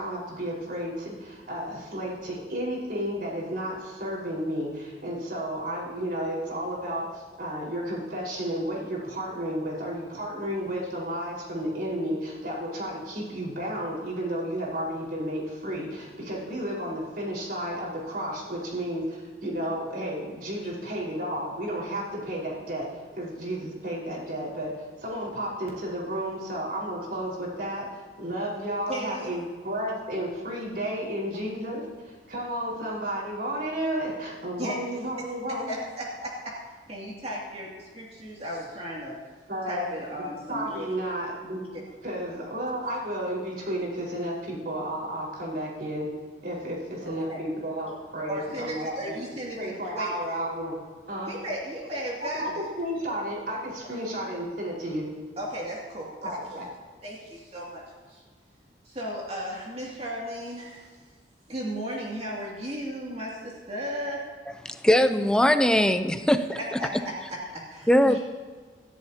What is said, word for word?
don't have to be afraid to uh, slave to anything that is not serving me. And so, I, you know, it's all about uh, your confession and what you're partnering with. Are you partnering with the lies from the enemy that will try to keep you bound, even though you have already been made free? Because we live on the finished side of the cross, which means, you know, hey, Jesus paid it all. We don't have to pay that debt because Jesus paid that debt. But someone popped into the room, so I'm going to close with that. Love y'all. Have a blessed and free day in Jesus. Come on, somebody. Won't it do it? Can you type your scriptures? I was trying to uh, type it on. Probably not, because, well, I will in between. If there's enough people, I'll, I'll come back in. If, if it's enough people, I'll pray. Or send it, you send it for an hour, I will. Um, you may, you may I can screenshot it. I can screenshot it and send it to you. Okay, that's cool. That's okay. Thank you so much. So, uh, Miss Charlene, good morning. How are you, my sister? Good morning. Good.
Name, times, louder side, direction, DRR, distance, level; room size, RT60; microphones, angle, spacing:
voice 1, 0.0-22.9 23.2-24.7 25.0-27.9 28.2-35.7 39.5-40.0 40.5-41.6 42.0-46.1 46.4-49.2 49.6-50.7 51.1-51.3 52.2-55.1 56.2-56.7, equal, 55° right, -4 dB, 4.9 m, -32 dB
voice 2, 28.9-29.3 34.6-35.0 35.5-36.5 36.9-39.2 39.7-40.9 41.7-41.8 47.0-47.4 48.3-50.2 51.3-52.7 53.8-54.0 55.4-56.6 57.0-58.2 58.8-61.0 61.5-64.2 66.8-66.9 67.3-68.2, equal, 35° right, -4 dB, 2.5 m, -35 dB
voice 3, 64.6-66.6 67.9-68.2, equal, 5° left, 8 dB, 0.6 m, -21 dB
18.5 x 14.0 x 2.9 m, 1.5 s
head